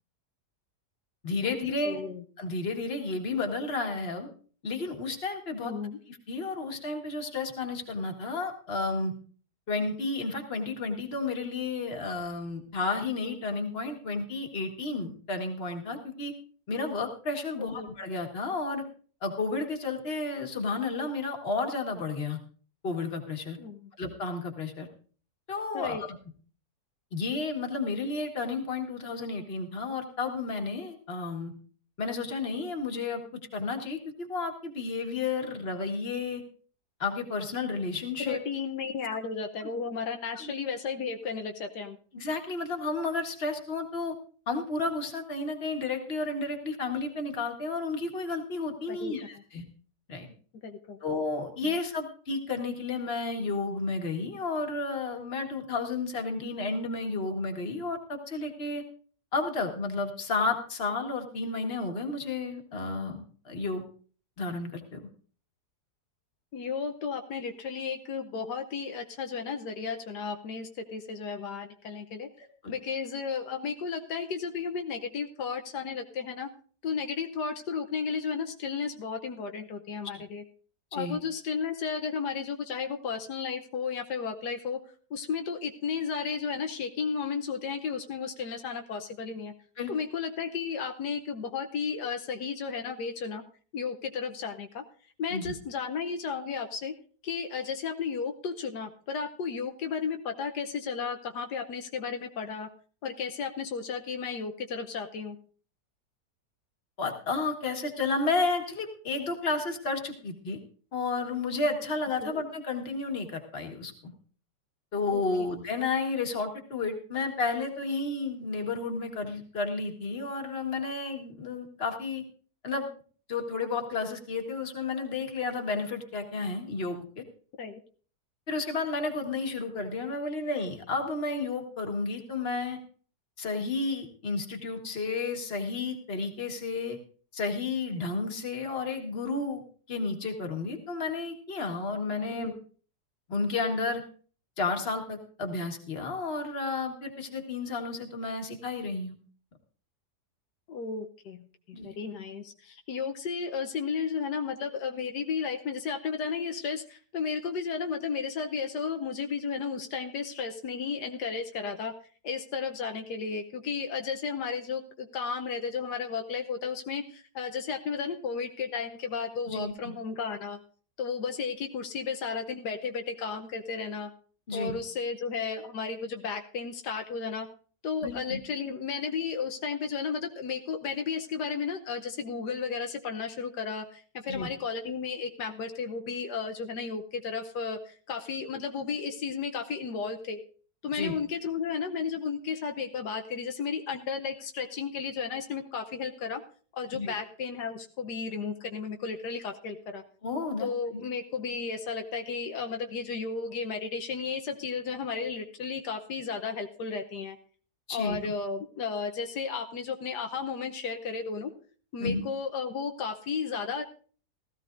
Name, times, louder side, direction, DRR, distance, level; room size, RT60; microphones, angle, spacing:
voice 1, 1.2-2.0 2.4-4.3 4.6-5.7 6.1-9.1 9.7-16.3 16.7-18.8 19.2-22.4 22.8-23.6 24.0-24.9 25.5-26.2 27.1-31.5 32.0-36.4 37.0-38.4 40.3-40.5 42.1-44.1 44.5-49.6 50.1-50.3 51.0-58.8 59.3-63.8 64.4-65.1 72.6-72.7 80.9-81.2 89.8-89.9 95.3-95.5 107.0-110.6 110.9-114.1 114.9-122.2 122.6-122.9 123.3-127.2 128.5-132.8 133.4-137.0 137.3-139.6 139.9-142.5 143.3-144.0 144.6-149.1 151.7-151.9 169.5-169.9 174.5-174.8 178.0-178.4 184.3-184.5 190.9-191.1 196.9-197.1 200.2-201.0 207.9-208.3 212.0-212.2, left 3 dB, 40° left, 4 dB, 1.7 m, -32 dB
voice 2, 1.8-2.2 5.6-6.0 17.6-17.9 23.6-23.9 25.7-26.0 38.3-42.0 48.9-49.1 50.6-51.0 51.6-51.7 66.5-72.3 72.7-76.5 76.8-80.4 80.9-84.8 85.1-89.5 89.9-93.4 93.7-94.8 95.2-96.9 97.2-102.7 103.0-105.4 112.2-112.3 115.1-115.5 127.6-127.8 142.3-142.6 150.7-161.9 162.2-170.6 171.0-174.1 174.5-177.5 177.8-190.4 190.8-196.4 196.7-200.0 200.6-207.4 207.9-211.5 211.9-213.8, left 5 dB, 85° left, 5 dB, 1.5 m, -33 dB
16.5 x 14.5 x 2.6 m, 0.42 s
omnidirectional pair, 1.7 m